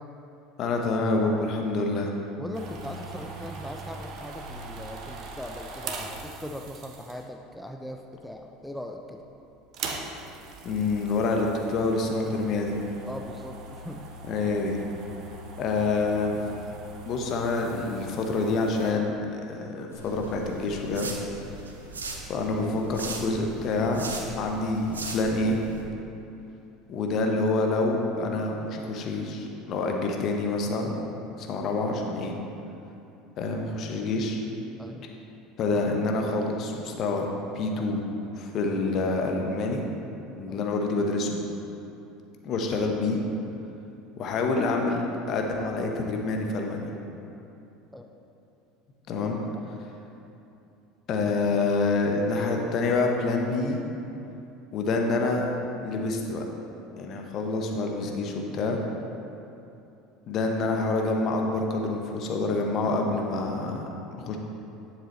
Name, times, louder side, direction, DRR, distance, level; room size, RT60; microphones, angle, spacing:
voice 1, 0.6-2.1 10.6-12.7 14.3-14.8 15.6-16.5 17.1-21.1 22.3-24.1 24.4-25.6 26.9-31.0 31.4-32.3 33.4-34.4 35.6-38.0 38.3-39.9 40.3-41.4 42.4-43.2 44.2-46.9 49.1-49.4 51.1-53.8 54.7-55.5 55.8-56.4 57.0-58.8 60.3-63.8 64.2-64.4, left 3 dB, 45° left, 2 dB, 1.0 m, -27 dB
voice 2, 2.4-9.2 13.1-14.1 34.8-35.1 40.5-40.6 47.9-48.1 49.2-49.3, equal, ahead, 3 dB, 0.5 m, -40 dB
sound 1, 2.5-7.4 8.2-8.7 8.9-9.0 9.6-18.9, right 3 dB, 50° right, 0.9 m, -41 dB
sound 2, 19.9-25.8, right 3 dB, 80° right, 0.8 m, -39 dB
10.0 x 7.3 x 3.1 m, 2.8 s
figure-of-eight pair, 70°, 0 cm